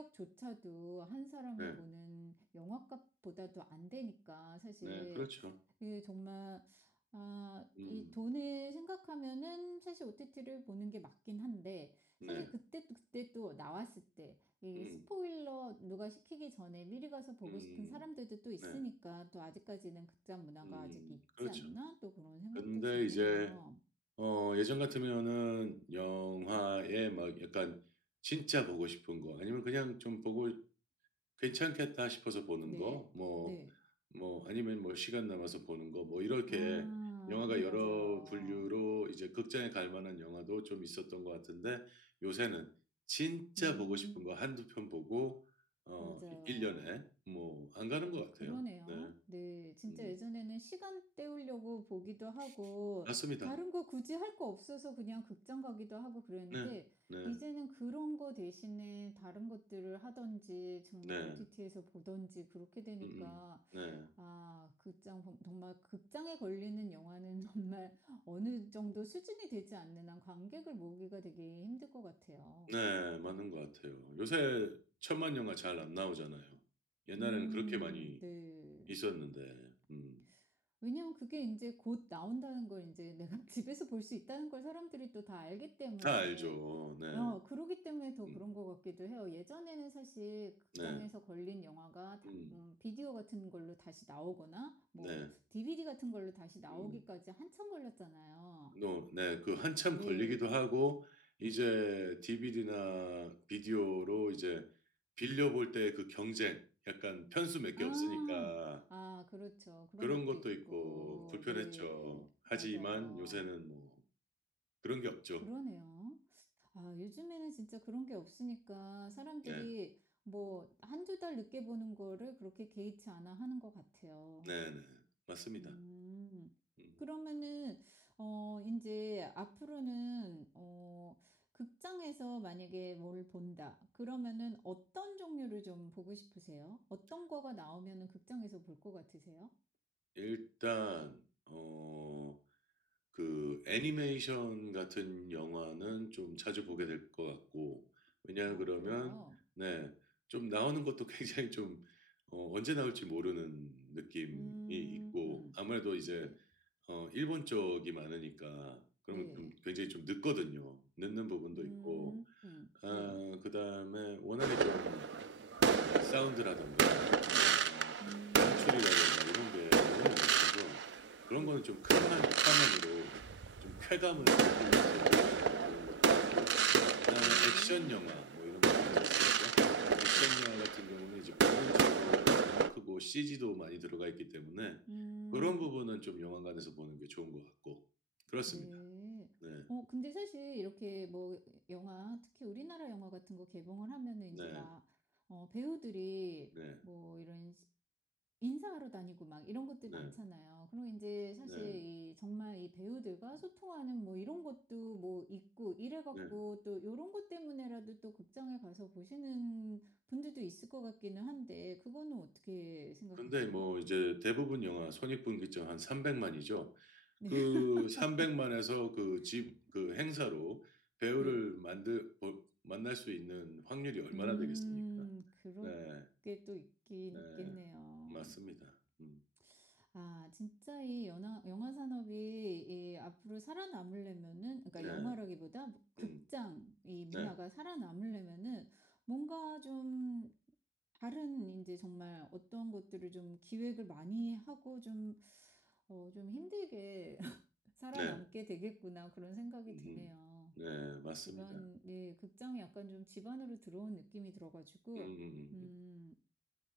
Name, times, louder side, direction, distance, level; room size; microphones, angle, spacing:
voice 1, 0.0-5.3 5.8-14.4 14.6-23.8 32.7-33.0 33.4-33.7 36.5-38.7 43.6-44.3 46.0-47.0 48.4-53.1 53.4-56.9 57.2-72.8 77.2-79.0 80.2-80.5 80.8-86.5 87.1-98.7 99.9-100.4 107.8-108.5 108.9-112.3 112.5-113.5 115.4-120.0 120.3-124.5 125.6-126.5 127.0-139.5 146.7-147.0 148.5-149.4 154.3-155.6 156.1-156.4 159.1-159.5 161.5-163.2 168.0-168.9 171.4-171.7 174.2-175.1 177.2-178.2 178.9-179.1 180.1-180.3 184.9-185.7 188.5-189.3 189.7-194.8 195.3-196.5 196.8-197.6 198.4-213.6 217.2-218.1 221.2-221.4 224.1-225.8 226.2-228.4 229.4-240.3 241.0-247.4 247.8-250.5 251.1-255.1 255.5-256.2, right 2 dB, 15° right, 0.4 m, -47 dB
voice 2, 4.8-5.5 7.8-8.1 12.2-12.5 14.7-15.0 17.5-18.0 18.6-18.8 20.6-21.6 22.5-23.5 24.2-27.8 28.2-30.6 31.4-33.5 34.1-36.9 37.3-42.7 43.1-45.4 45.9-46.2 46.5-48.6 48.9-49.1 49.9-50.1 53.1-53.5 56.5-56.7 57.1-57.3 61.0-61.4 63.0-63.4 63.7-64.1 72.7-76.6 77.1-78.2 78.9-80.2 86.0-87.3 88.3-88.4 90.7-91.1 92.2-92.5 95.0-95.3 96.7-97.0 98.7-104.7 105.2-106.6 106.9-108.8 110.0-113.9 114.8-115.4 119.4-119.7 124.4-125.0 125.3-125.7 126.8-127.0 140.2-141.2 141.5-142.4 143.1-147.8 148.3-149.2 149.6-149.9 150.3-151.8 152.3-156.3 156.9-158.8 159.1-162.1 162.8-165.1 165.8-167.9 168.4-170.8 171.3-173.1 173.6-179.5 180.0-184.8 185.3-187.8 188.3-188.7 189.4-189.7 194.3-194.7 196.6-196.8 199.9-200.1 201.5-201.7 206.1-206.3 213.2-217.0 217.3-220.6 221.0-222.4 222.6-224.5 225.6-226.1 227.1-227.6 228.1-228.7 229.0-229.2 234.8-235.1 236.0-236.2 237.1-237.3 247.9-248.2 249.7-250.1 250.6-251.6 255.0-255.7, right 1 dB, 45° right, 0.9 m, -40 dB
sound 1, 164.4-171.3 171.8-173.9 174.2-182.7, right 6 dB, 85° right, 0.5 m, -31 dB
9.2 x 8.3 x 4.0 m
head